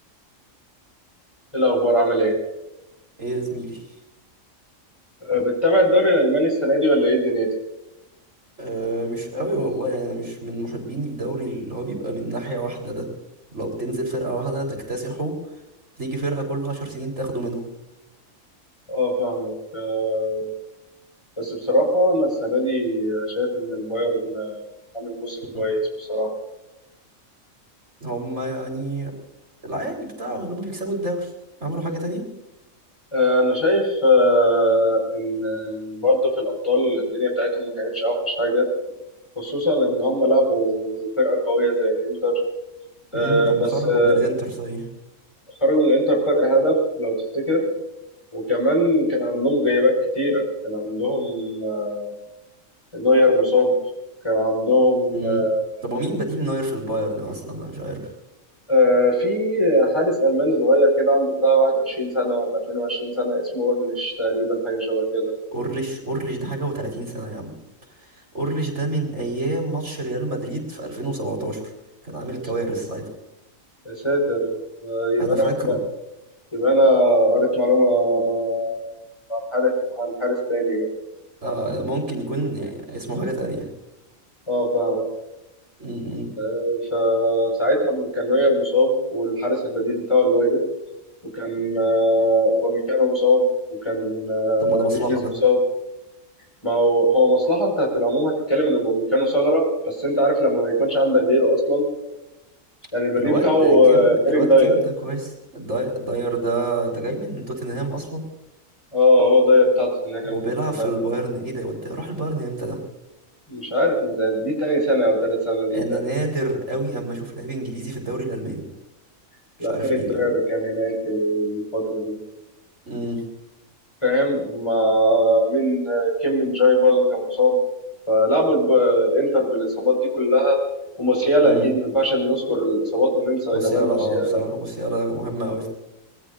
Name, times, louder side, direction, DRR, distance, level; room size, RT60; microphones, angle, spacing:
voice 1, 1.5-2.3 5.2-7.5 18.9-20.5 21.4-24.6 24.9-26.3 33.1-38.7 39.4-42.3 43.1-44.2 45.6-47.6 48.3-52.2 52.9-53.7 54.2-55.7 58.7-65.3 73.9-75.8 76.5-78.8 79.3-80.9 84.5-85.1 86.4-90.6 91.3-95.6 96.6-101.8 102.9-104.8 108.9-110.4 110.7-110.9 113.5-116.0 119.6-122.2 124.0-127.6 128.1-130.6 131.0-134.4, equal, 20° left, 0 dB, 5.3 m, -20 dB
voice 2, 3.2-3.8 8.6-13.1 13.5-15.3 16.0-17.7 25.5-25.7 28.0-29.1 29.6-31.3 31.6-32.3 43.1-44.9 55.1-55.4 55.8-58.1 65.5-67.5 68.0-71.6 72.0-73.1 75.2-75.8 81.4-83.7 85.8-86.3 94.6-95.3 103.2-108.2 110.2-112.8 115.7-118.6 119.6-120.2 122.9-123.2 131.4-131.7 133.5-135.7, right 2 dB, 60° right, 0 dB, 4.4 m, -28 dB
25.5 x 20.5 x 2.6 m, 0.94 s
omnidirectional pair, 1.4 m